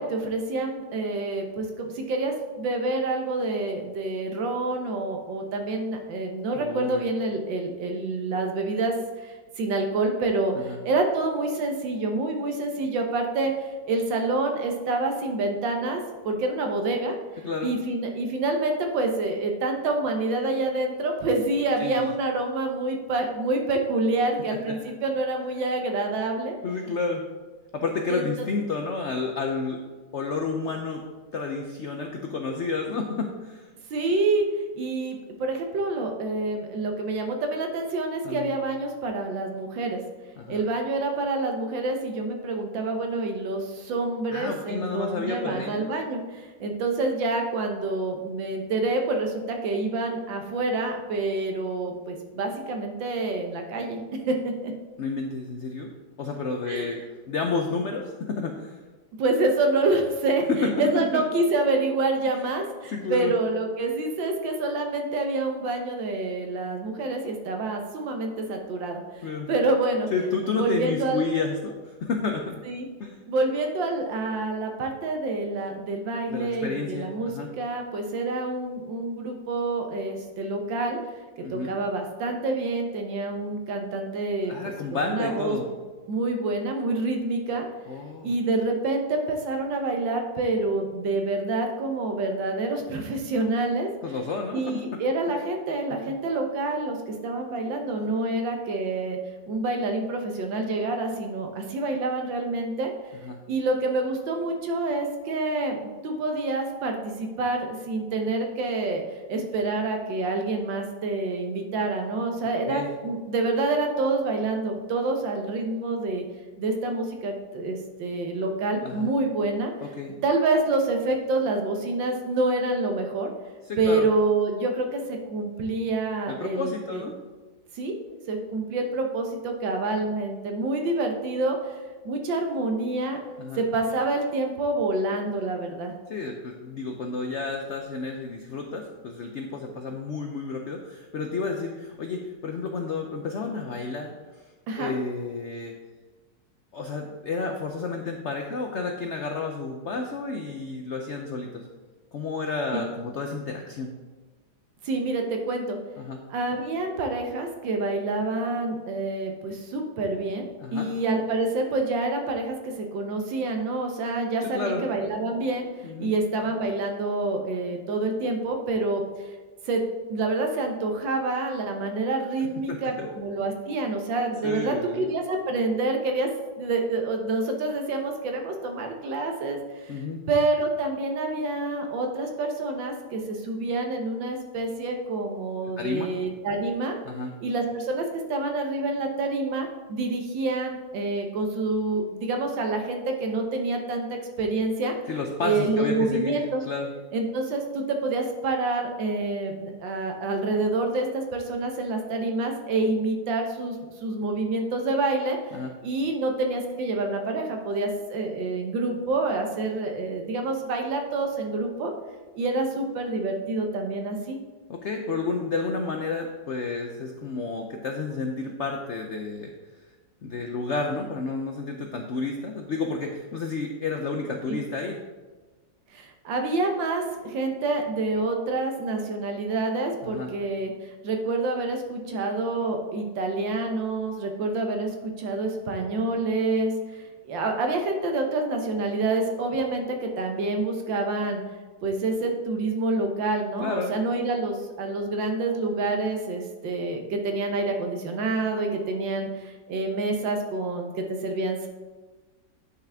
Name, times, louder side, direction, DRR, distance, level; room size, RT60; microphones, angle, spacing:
voice 1, 0.0-17.2 17.6-26.5 28.1-28.3 33.9-34.5 34.7-40.0 40.5-54.3 54.6-54.7 56.7-56.9 59.2-70.1 70.5-71.3 72.7-72.9 73.3-77.3 77.6-81.0 81.5-85.6 86.1-87.7 88.2-93.9 94.5-99.2 99.5-102.9 103.5-105.8 106.0-109.0 109.3-116.2 116.6-119.7 120.2-123.3 123.8-127.0 127.7-128.0 128.3-131.6 132.1-133.2 133.6-135.9 144.7-144.9 154.8-155.8 156.3-165.7 166.0-169.3 169.7-169.8 170.1-176.3 176.6-180.0 180.3-187.0 187.4-194.9 195.4-196.6 197.1-203.8 204.0-211.9 212.3-214.4 224.5-224.6 225.9-236.7 237.3-241.4 241.8-251.7, right 2 dB, 85° right, 3 dB, 1.8 m, -27 dB
voice 2, 6.6-7.0 10.6-10.8 17.4-17.7 21.8-22.1 26.6-27.2 27.7-29.8 30.1-31.0 31.3-33.7 38.2-38.6 40.4-40.6 44.3-45.9 55.0-55.9 56.2-57.0 57.3-58.8 60.5-61.2 62.3-62.4 62.9-63.3 69.2-69.5 70.1-72.6 73.0-73.2 76.3-77.5 81.4-81.8 84.5-85.6 87.9-88.3 94.0-95.0 103.2-103.4 112.7-112.9 118.8-119.1 119.8-120.2 123.7-124.1 126.3-127.1 133.4-133.6 136.1-144.4 144.8-145.7 146.7-151.7 152.1-153.9 156.0-156.2 160.6-160.9 164.4-164.9 165.8-166.1 172.4-173.1 174.4-175.1 179.9-180.2 185.8-186.1 187.1-187.3 195.1-196.9 205.5-205.7 214.7-219.5 220.2-225.0 230.0-230.3 243.6-243.9, left 4 dB, 75° left, 3 dB, 0.6 m, -31 dB
9.3 x 5.8 x 3.4 m, 1.3 s
omnidirectional pair, 2.0 m